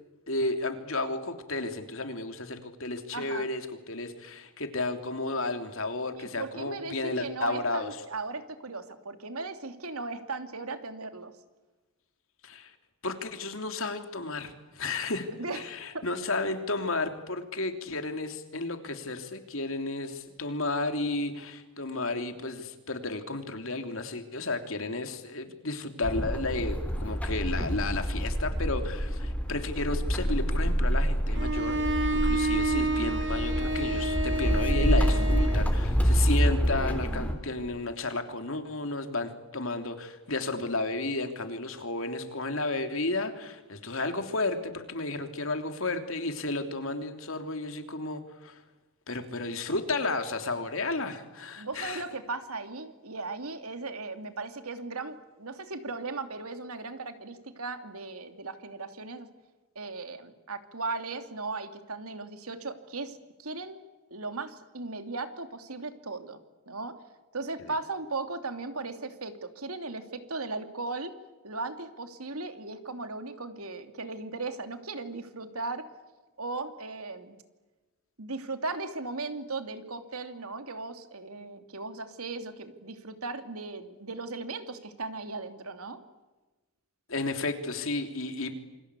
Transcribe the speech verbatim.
eh, a- yo hago cócteles, entonces a mí me gusta hacer cócteles Ajá. chéveres, cócteles que te dan como algún sabor, que ¿Y sean por qué me como bien decís que no es tan, elaborados. ahora estoy curiosa, ¿por qué me decís que no es tan chévere atenderlos? Porque ellos no saben tomar. No saben tomar porque quieren es enloquecerse, quieren es tomar y tomar y pues perder el control de algunas, sí, o sea, quieren es eh, disfrutar la, la- eh, como que la, la, la fiesta, pero prefiero servirle, por ejemplo, a la gente mayor, inclusive si es bien mayor, porque ellos te piden una vida y la disfrutan, se sientan, alcan- tienen una charla con unos, van tomando de a sorbos la bebida, en cambio los jóvenes cogen la bebida, esto es algo fuerte porque me dijeron quiero algo fuerte y se lo toman de un sorbo y yo así como, pero, pero disfrútala, o sea, saboreala. Vos sabés lo que pasa ahí, y ahí es, eh, me parece que es un gran, no sé si problema, pero es una gran característica de, de las generaciones eh, actuales, ¿no? Ahí que están en los dieciocho, que es, quieren lo más inmediato posible todo, ¿no? Entonces pasa un poco también por ese efecto, quieren el efecto del alcohol lo antes posible y es como lo único que, que les interesa, no quieren disfrutar o... Eh, disfrutar de ese momento del cóctel, ¿no? Que vos, eh, que vos haces o que disfrutar de, de los elementos que están ahí adentro, ¿no? En efecto, sí,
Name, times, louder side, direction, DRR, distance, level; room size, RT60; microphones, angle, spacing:
voice 1, 0.3-8.0 12.4-12.7 13.0-15.3 15.5-48.6 49.1-52.0 67.6-67.7 87.1-88.6, left 2 dB, 65° left, 7 dB, 3.2 m, -32 dB
voice 2, 3.1-3.5 6.2-11.3 15.4-15.6 15.9-16.0 51.6-59.3 59.7-63.8 64.1-66.4 66.7-67.0 67.3-71.1 71.4-75.8 76.4-77.4 78.2-86.0, right 3 dB, 85° right, 8 dB, 2.8 m, -37 dB
sound 1, 26.0-37.3, equal, 5° left, 3.7 m, -27 dB
Bowed string instrument, 31.3-35.8, right 2 dB, 55° right, 3.2 m, -30 dB
28.0 x 25.5 x 8.4 m, 1.2 s
head